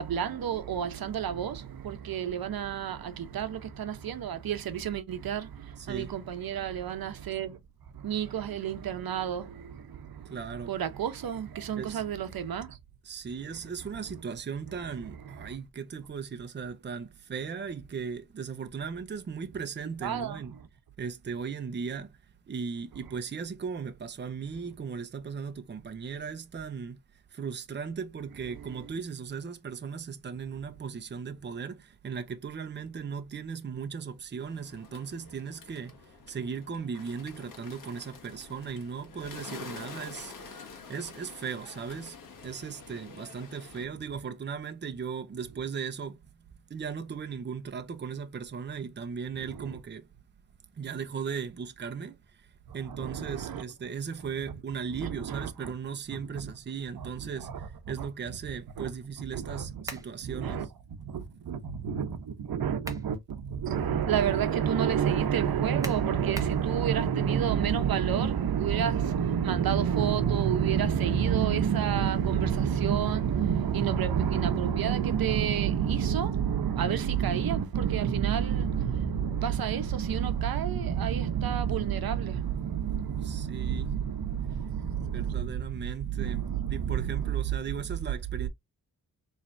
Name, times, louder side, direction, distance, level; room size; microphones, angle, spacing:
voice 1, 0.0-12.8 13.8-14.1 14.9-15.6 20.0-20.7 28.5-28.9 49.3-49.8 52.7-53.6 54.9-55.7 56.1-56.5 57.0-58.4 58.8-58.9 59.2-87.6, right 8 dB, 75° right, 0.8 m, -29 dB
voice 2, 10.2-10.7 11.8-12.0 13.1-20.6 21.0-22.2 22.5-27.0 27.3-42.2 42.4-46.2 46.7-50.1 50.8-60.6 83.2-83.9 85.0-86.4 86.7-88.5, right 6 dB, 30° right, 0.6 m, -37 dB
Bird, 34.4-43.8, left 5 dB, 60° left, 1.3 m, -47 dB
sound 1, 59.8-60.2 62.5-63.1 63.6-63.7 65.8-66.6, right 2 dB, 10° right, 1.0 m, -40 dB
4.3 x 3.2 x 2.6 m
wide cardioid pair, 115°, 36 cm